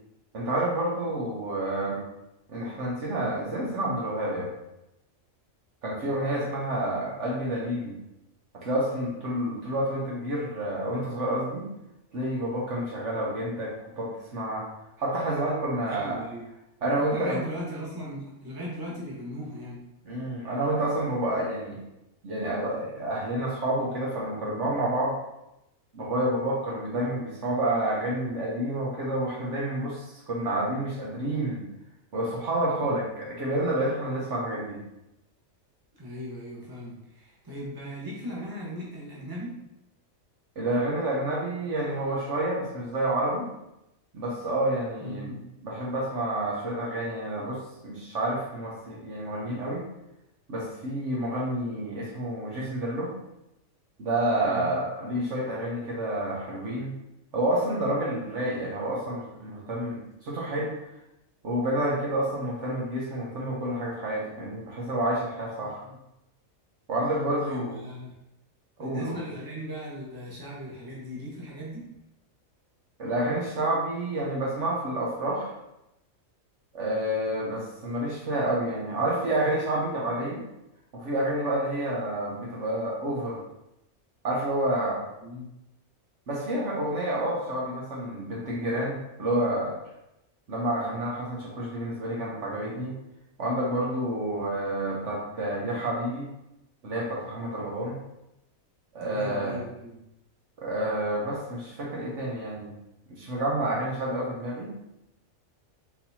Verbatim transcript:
انت عارف برضو آه، ان احنا نسينا ازاي نسينا عبد الوهاب يعني. كان في اغنيه اسمها قلبي دليلي. هتلاقي اصلا طول طول الوقت وانت كبير آه، او انت صغير قصدي، تلاقي باباك كان مشغلها وجدك وتقعد تسمعها. حتى احنا زمان كنا، ايوه ايوه. انا ولغايه وانت دلوقتي اصلا لغايه دلوقتي بيغنوها يعني. مم، انا وانت اصلا بابا يعني، يعني أبقى اهلنا اصحاب وكده، فلما كنا بنقعد مع بعض بابايا وبابا كانوا دايما بيسمعوا بقى الاغاني القديمه وكده، واحنا دايما بص كنا قاعدين مش قادرين. وسبحان الخالق كبرنا بقينا احنا نسمع الحاجات دي. ايوه ايوه فاهمك. طيب آه، ليك في الاغاني الأجن- الاجنبي؟ الاغاني الاجنبي يعني هو شويه بس مش زي العربي. بس اه يعني امم. بحب اسمع شويه اغاني. يعني أنا بص مش عارف ممثل يعني مغنيين قوي، بس في مغني اسمه جيسون ديرلو. ده امم. ليه شوية أغاني كده حلوين. هو أصلا ده راجل رايق يعني، هو أصلا مهتم صوته حلو. وبعيد عن كده أصلا مهتم بجسمه، مهتم بكل حاجة في حياته، يعني بحس هو عايش الحياة صح. وعندك طيب برضو. آه، قول بالنسبه قول. للاغاني بقى الشعبي والحاجات دي، ليك في الحاجات دي؟ الأغاني الشعبي يعني بسمعها في الأفراح. أه بس ماليش فيها قوي يعني. عارف في أغاني شعبي عادية، وفي أغاني بقى اللي هي بتبقى أوفر. عارف اللي هو، مم. بس في أغنية اه شعبي مثلا بنت الجيران اللي هو لما غناها حسن شاكوش، دي بالنسبة لي كانت عجبتني. وعندك برضو آه، بتاعت يا حبيبي اللي هي بتاعت محمد رمضان. ايوه آه، ايوه ايوه. آه، بس مش فاكر ايه تاني يعني. مش مجمع أغاني شعبي أوي في دماغي.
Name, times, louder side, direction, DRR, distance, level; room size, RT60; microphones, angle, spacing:
voice 1, 0.3-2.0 2.5-4.5 5.8-8.0 8.5-11.7 12.1-14.7 15.0-16.2 16.8-17.4 20.1-21.8 22.2-25.2 25.9-31.7 32.1-34.8 40.6-43.5 44.1-45.3 45.6-49.8 50.5-53.1 54.0-56.9 57.3-60.8 61.4-65.8 66.9-67.7 68.8-69.2 73.0-75.5 76.7-80.4 80.9-83.4 84.2-85.0 86.3-89.7 90.5-92.9 93.4-96.3 96.8-98.0 98.9-99.6 100.6-102.8 103.1-104.7, right 1 dB, 60° right, -3 dB, 1.1 m, -29 dB
voice 2, 15.8-16.4 17.1-19.8 36.0-39.6 45.0-45.4 54.4-54.8 65.8-66.0 67.4-68.1 68.8-71.9 85.2-85.5 99.0-100.0, equal, 15° right, -6 dB, 1.0 m, -38 dB
4.1 x 3.9 x 2.7 m, 0.90 s
omnidirectional pair, 1.5 m